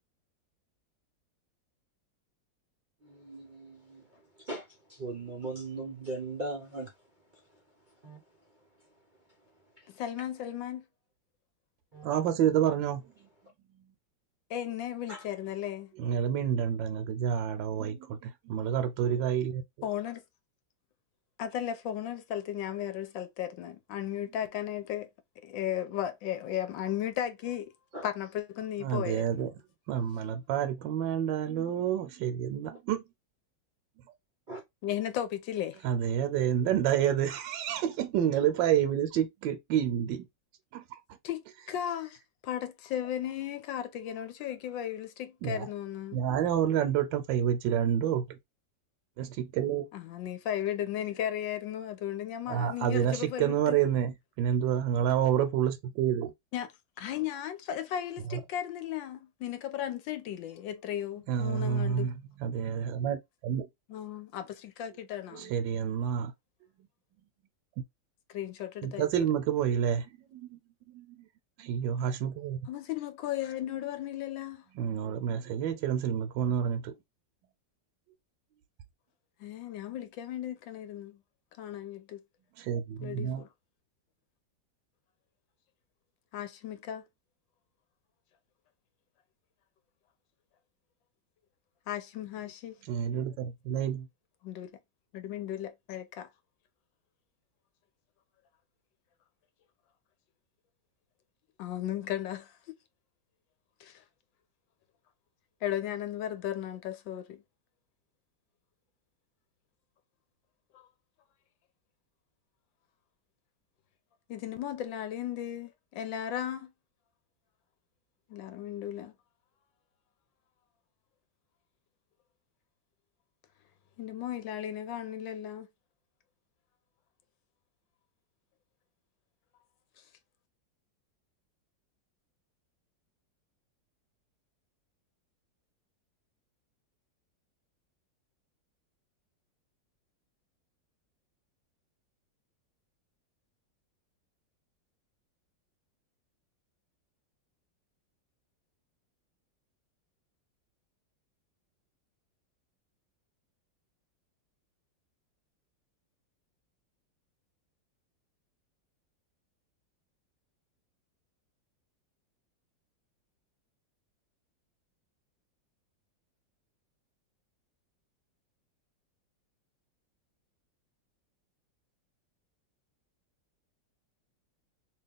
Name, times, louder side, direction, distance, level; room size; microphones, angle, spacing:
voice 1, 3.0-7.0 7.5-8.2 9.8-10.0 11.9-12.1 15.1-15.2 27.9-28.1 34.5-34.6, right 2 dB, 50° right, 0.6 m, -40 dB
voice 2, 9.9-10.9 14.5-15.9 19.8-20.2 21.4-25.1 25.4-27.7 28.0-29.5 34.8-35.8 41.2-46.2 49.9-53.8 56.5-56.7 57.0-62.1 63.9-65.5 68.3-69.1 72.7-74.6 79.4-81.2 81.6-82.2 83.0-83.5 86.3-87.0 91.9-92.8 94.4-94.7 95.1-96.3 101.6-102.5 103.8-104.0 105.6-107.4 110.7-110.9 114.3-116.7 118.3-119.1 124.0-125.7, left 11 dB, 85° left, 1.4 m, -35 dB
voice 3, 12.0-13.1 13.7-13.9 16.0-19.9 28.8-29.5 29.9-33.0 35.8-40.3 40.7-40.8 45.4-45.7 46.1-48.4 49.2-49.9 52.5-56.3 58.3-58.4 61.3-63.7 65.3-66.3 67.8-67.9 68.8-70.6 70.9-71.3 71.6-72.7 74.7-76.9 82.6-83.4 92.8-94.1, right 9 dB, 80° right, 1.2 m, -29 dB
2.9 x 2.9 x 3.5 m
omnidirectional pair, 2.0 m